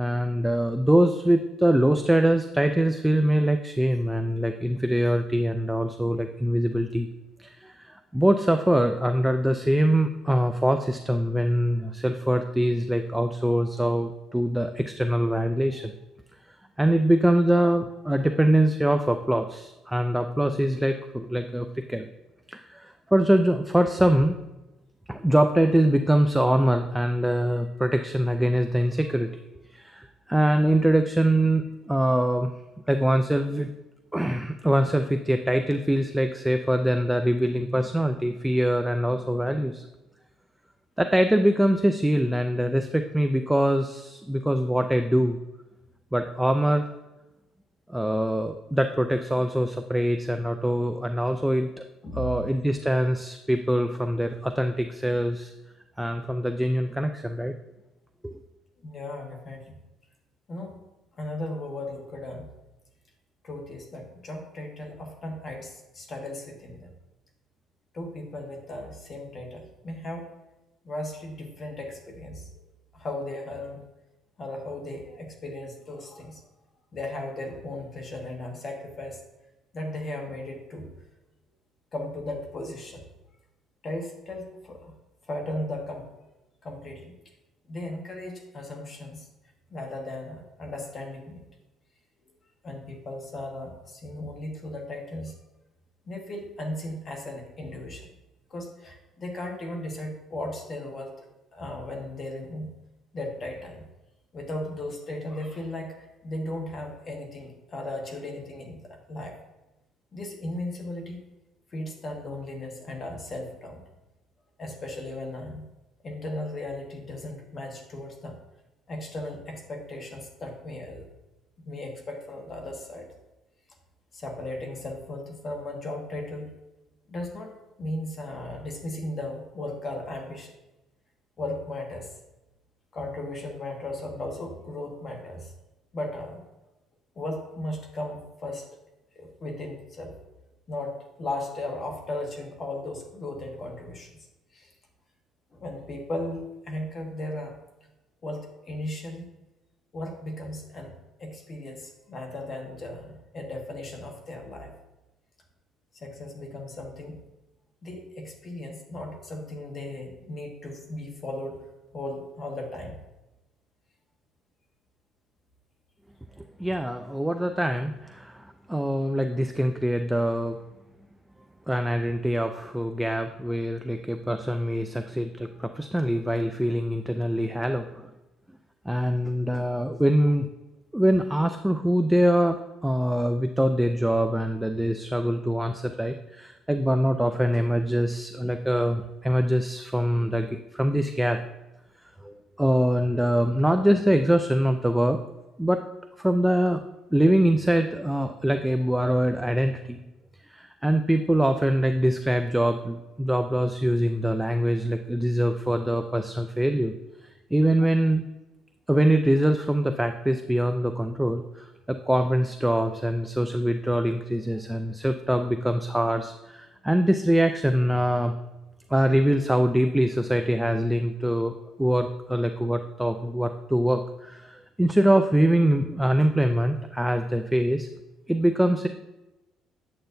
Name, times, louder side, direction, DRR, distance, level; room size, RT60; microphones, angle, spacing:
voice 1, 0.0-7.1 7.4-15.9 16.8-22.1 22.5-24.4 25.1-29.3 29.7-32.5 32.9-33.7 34.1-39.8 41.0-45.4 46.1-46.9 47.9-51.7 52.1-55.5 56.0-57.5 58.2-58.4 166.6-170.6 171.7-177.9 178.9-180.5 180.9-191.4 192.2-195.2 195.6-195.8 196.2-196.8 197.1-200.0 200.5-206.9 207.5-208.2 208.9-218.3 218.9-227.9 228.3-228.9, right 1 dB, 5° right, 7 dB, 0.3 m, -23 dB
voice 2, 52.0-52.4 58.8-59.8 60.5-60.8 61.1-62.5 63.4-66.9 67.9-70.3 70.8-72.5 72.9-73.9 74.4-76.4 76.9-79.2 79.7-80.9 81.9-83.0 83.8-84.9 85.3-86.1 86.6-87.1 87.7-89.3 89.7-91.4 92.6-95.4 96.1-98.1 98.5-101.2 101.5-102.8 103.1-103.9 104.3-109.4 110.1-111.2 111.7-113.8 114.6-115.7 116.0-118.4 118.9-121.1 121.6-123.1 124.1-126.5 127.1-130.5 131.4-132.1 132.9-135.5 135.9-136.4 137.1-138.7 139.1-140.2 140.7-144.3 144.5-144.7 145.5-147.5 148.2-149.3 149.9-154.8 155.9-157.2 157.8-161.6 161.9-163.0, left 1 dB, 30° left, 2 dB, 1.2 m, -36 dB
8.8 x 7.8 x 2.6 m, 1.0 s
cardioid pair, 145°, 0 cm